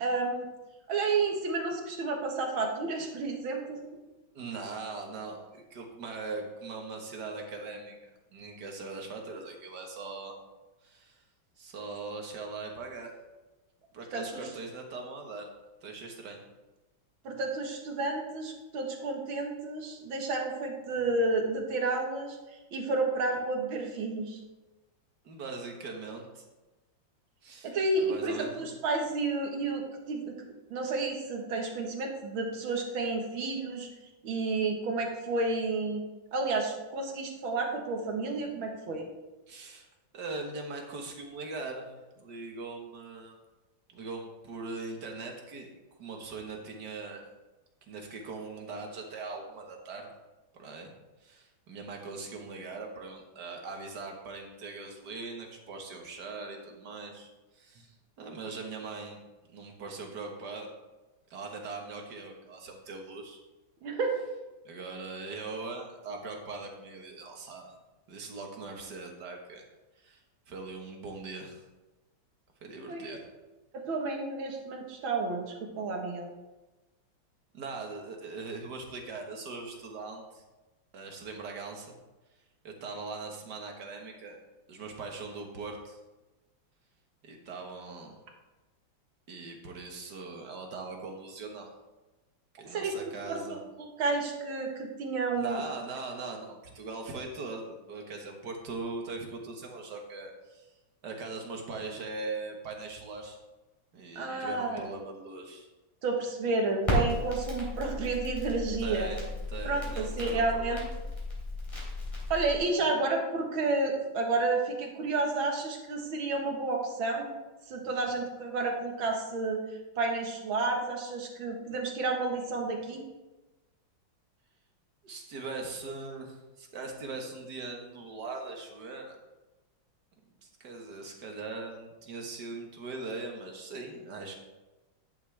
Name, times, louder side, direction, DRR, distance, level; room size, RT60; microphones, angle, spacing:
voice 1, 0.0-0.5 0.9-3.8 14.1-14.5 17.2-22.4 22.7-24.4 27.6-33.9 34.2-36.0 36.3-39.1 63.8-64.2 72.9-73.2 73.7-76.3 92.6-95.6 104.2-104.8 106.0-109.1 109.6-110.8 112.3-117.3 117.7-119.6 120.0-123.0, right 3 dB, 85° right, 2 dB, 2.2 m, -31 dB
voice 2, 4.4-8.0 8.3-10.3 10.8-11.2 11.6-13.1 13.9-15.5 15.8-16.4 25.2-26.4 27.4-28.7 39.5-39.9 40.1-43.4 43.9-45.7 46.0-47.2 47.9-50.1 50.5-50.9 51.2-59.2 59.5-60.7 61.3-63.4 64.7-67.7 68.1-69.6 70.0-70.2 70.5-71.6 72.6-73.3 77.5-80.4 80.9-81.9 82.6-84.4 84.7-86.0 87.2-88.2 89.3-91.7 92.6-93.6 95.3-100.7 101.0-103.4 103.9-105.7 108.8-110.8 112.8-112.9 125.0-129.2 130.4-134.4, right 3 dB, 60° right, 2 dB, 1.9 m, -41 dB
Crackle, 106.8-112.6, left 1 dB, 15° left, 3.5 m, -34 dB
10.5 x 8.5 x 3.4 m, 1.1 s
omnidirectional pair, 2.2 m